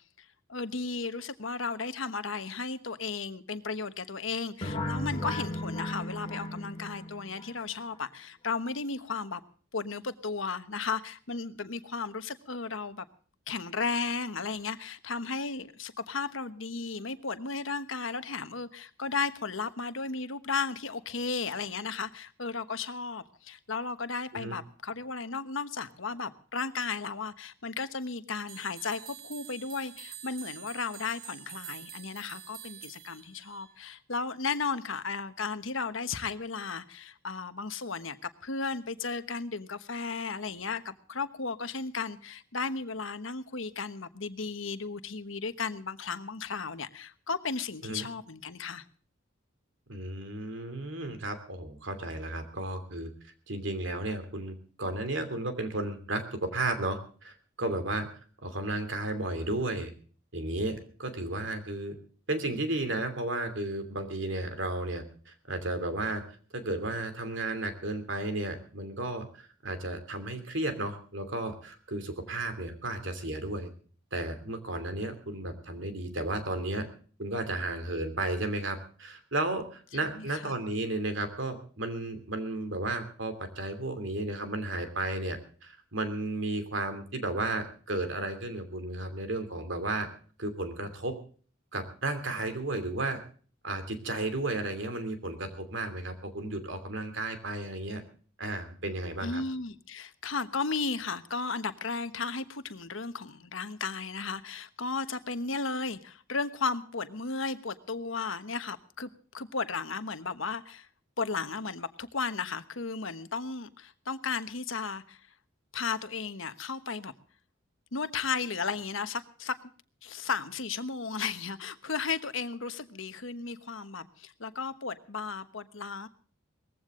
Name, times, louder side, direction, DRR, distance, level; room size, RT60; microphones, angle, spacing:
voice 1, 0.2-9.4 9.7-13.0 13.5-48.8 80.2-80.6 99.2-110.9 111.2-115.2 115.7-117.1 117.9-119.6 120.0-126.1, left 4 dB, 70° left, 11 dB, 1.2 m, -34 dB
sound 1, 4.6-7.5, left 1 dB, 25° left, 2.2 m, -35 dB
sound 2, 28.5-33.7, right 10 dB, 45° right, 1.9 m, -47 dB
voice 2, 49.9-53.1 53.5-58.1 58.4-59.9 60.3-62.0 62.3-66.2 66.5-73.7 74.1-76.9 77.2-90.1 90.4-91.2 91.7-93.2 93.6-98.0 98.4-99.4, right 2 dB, 65° right, 8 dB, 3.0 m, -33 dB
20.0 x 15.0 x 3.8 m, 0.43 s
head